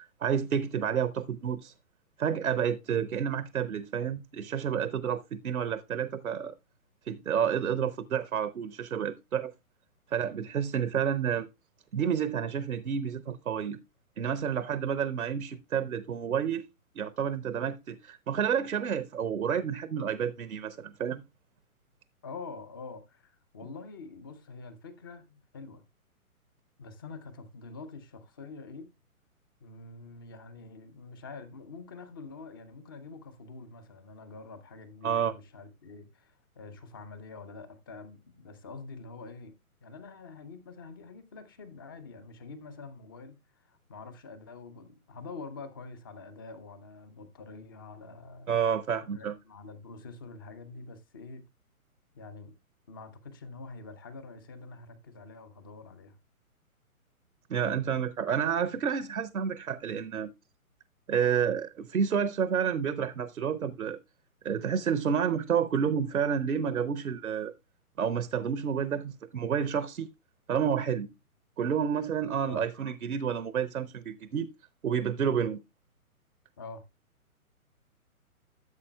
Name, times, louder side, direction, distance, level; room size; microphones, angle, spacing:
voice 1, 0.0-1.7 2.2-6.5 7.1-9.5 10.1-11.5 11.9-13.8 14.2-16.6 17.0-21.2 35.0-35.3 48.5-49.3 57.5-60.3 61.1-64.0 64.4-67.5 68.0-70.1 70.5-71.1 71.6-74.5 74.8-75.6, right 7 dB, 70° right, 0.8 m, -30 dB
voice 2, 22.2-25.8 26.8-28.9 29.6-39.5 39.8-48.5 49.1-51.4 52.1-52.5 52.9-56.2 72.5-72.6 76.6-76.8, left 3 dB, 15° left, 0.6 m, -46 dB
13.0 x 7.0 x 2.2 m
figure-of-eight pair, 130°, 44 cm